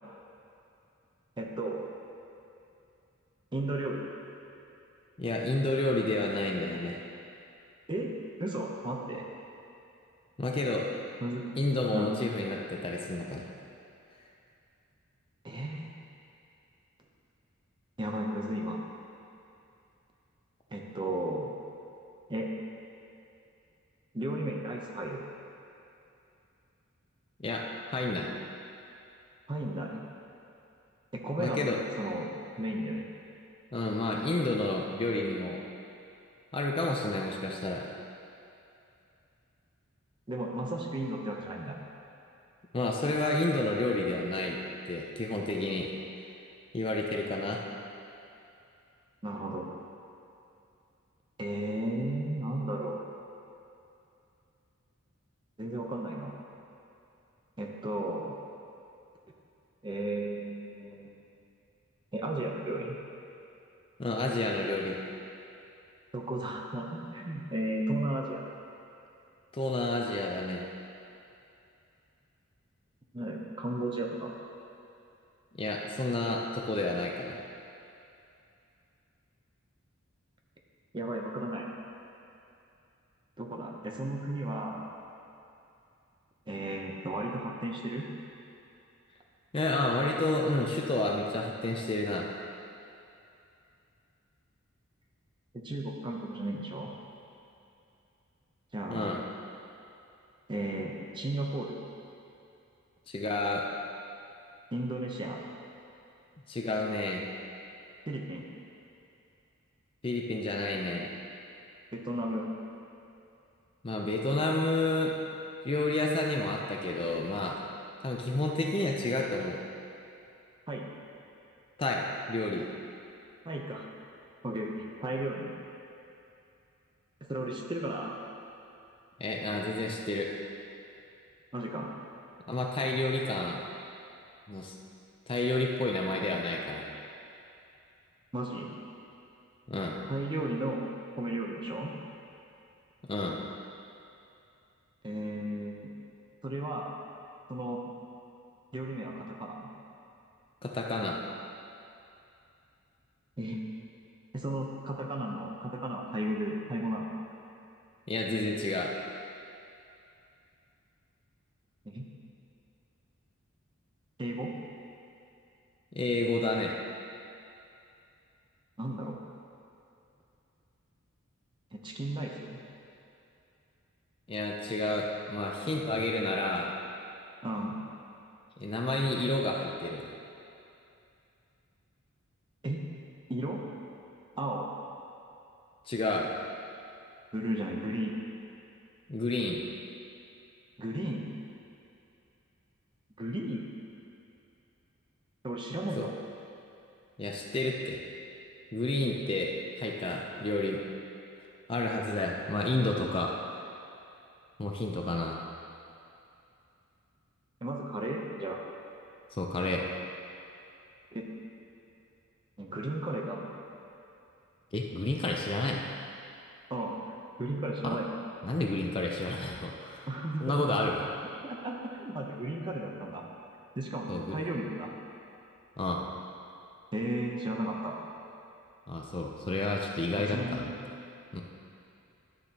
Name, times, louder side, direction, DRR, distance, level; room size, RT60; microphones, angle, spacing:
voice 1, 1.4-1.9 3.5-4.1 7.9-8.1 8.4-9.2 11.2-11.5 11.9-12.1 15.4-16.0 18.0-18.8 20.7-21.6 22.3-22.5 24.1-25.2 29.5-30.0 31.1-32.3 32.6-33.1 40.3-41.8 49.2-49.7 51.4-53.0 55.6-56.4 57.6-58.4 59.8-61.2 62.1-63.0 66.1-68.4 73.1-74.3 80.9-81.7 83.4-84.9 86.5-88.1 95.5-97.0 98.7-99.3 100.5-101.8 104.7-105.4 108.1-108.5 111.9-112.5 120.7-120.9 123.4-123.9 124.4-125.5 127.2-128.2 131.5-131.9 138.3-138.7 140.1-140.9 141.2-141.9 145.0-145.9 146.4-146.9 147.5-147.8 148.7-149.7 153.4-153.6 154.3-157.1 161.9-162.1 164.2-164.5 168.8-169.2 171.7-172.6 177.4-177.8 182.6-182.8 183.3-183.6 184.4-184.7 187.3-188.2 190.8-191.3 193.2-193.6 195.4-196.2 207.6-208.6 211.1-211.3 212.6-213.5 216.7-218.2 220.1-220.9 221.4-223.2 223.8-224.9 226.9-228.0 230.3-230.7, right 1 dB, 25° right, 0 dB, 0.7 m, -34 dB
voice 2, 5.2-7.0 10.4-10.9 11.6-13.5 27.4-28.3 31.4-31.8 33.7-35.6 36.5-37.9 42.7-44.6 44.9-45.9 46.7-47.6 64.0-65.0 69.5-70.6 75.5-77.4 89.5-92.3 98.9-99.2 103.1-103.7 106.5-107.3 110.0-111.1 113.8-115.2 115.6-117.6 118.0-119.6 121.8-122.7 129.2-130.4 132.5-133.6 134.5-134.7 135.3-136.9 139.7-140.0 143.0-143.4 150.6-151.2 158.1-158.9 165.9-166.8 174.3-176.7 178.6-180.1 185.9-186.3 189.1-189.6 196.0-196.1 197.2-198.0 198.7-200.8 201.7-203.4 204.6-205.4 209.3-209.9 214.7-215.9 217.8-218.0 218.4-220.1 220.4-221.0 224.1-224.4 225.8-226.1 228.9-230.7 231.3-231.4, left 2 dB, 25° left, 1 dB, 0.5 m, -30 dB
11.5 x 7.0 x 2.9 m, 2.7 s
head